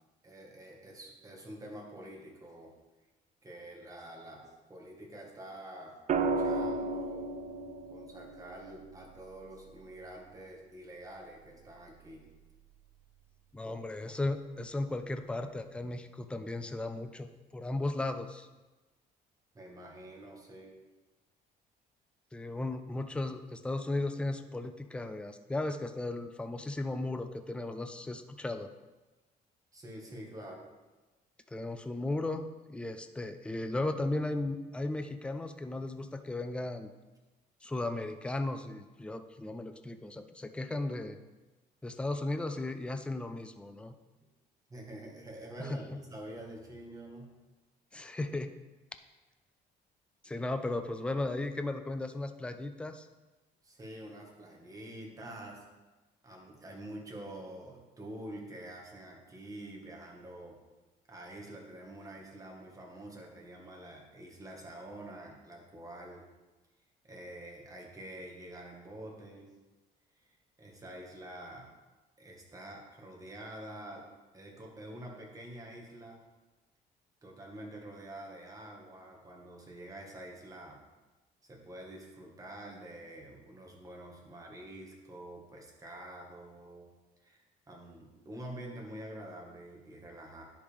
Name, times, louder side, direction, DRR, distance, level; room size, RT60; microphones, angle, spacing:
voice 1, 0.2-2.7 3.4-7.3 7.9-12.3 13.6-13.9 19.5-20.7 29.7-30.7 44.7-47.3 53.6-55.6 56.2-60.6 61.1-66.3 67.0-69.5 70.6-71.7 72.2-74.1 74.3-76.2 77.2-80.8 81.4-86.9 87.2-90.4, right 1 dB, 20° right, -1 dB, 1.7 m, -47 dB
sound 1, 6.1-10.2 11.9-12.3, right 3 dB, 45° right, 0.6 m, -34 dB
voice 2, 13.5-18.5 22.3-28.7 31.5-32.4 32.7-36.9 37.6-41.2 41.8-43.9 45.6-46.0 47.9-48.5 50.2-53.1, left 2 dB, 5° left, 8 dB, 0.4 m, -36 dB
10.5 x 5.0 x 3.5 m, 1.2 s
cardioid pair, 110°, 17 cm